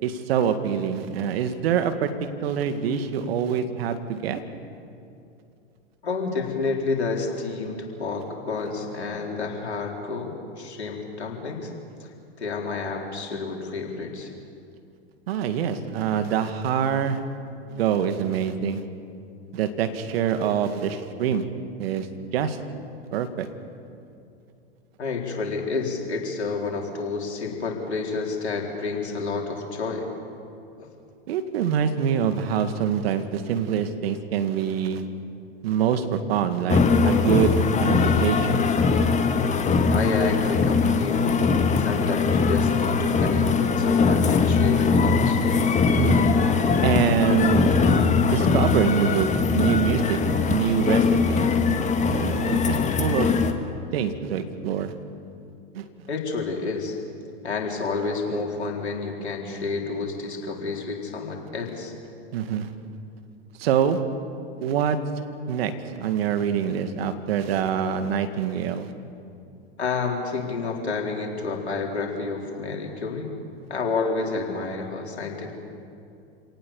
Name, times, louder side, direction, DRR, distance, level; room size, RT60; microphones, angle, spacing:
voice 1, 0.0-2.1 2.4-4.4 15.3-17.2 17.7-18.8 19.5-21.4 21.8-22.1 22.3-22.6 23.1-23.5 31.3-35.0 35.6-38.7 46.0-46.2 46.8-47.7 48.3-50.2 50.5-51.5 52.1-53.4 53.9-54.9 55.7-55.8 62.3-62.7 63.6-64.0 64.6-65.0 65.5-65.7 66.0-68.9, right 8 dB, 65° right, 9 dB, 2.0 m, -25 dB
voice 2, 6.0-11.7 12.0-12.1 12.4-14.3 25.0-30.1 30.8-30.9 39.9-41.4 41.8-45.4 56.1-57.0 57.4-61.9 69.8-73.3 73.7-75.5, left 4 dB, 85° left, 0 dB, 4.0 m, -29 dB
sound 1, 36.7-53.5, left 4 dB, 20° left, 1.7 m, -21 dB
27.5 x 18.5 x 7.2 m, 2.6 s
hypercardioid pair, 100°, 32 cm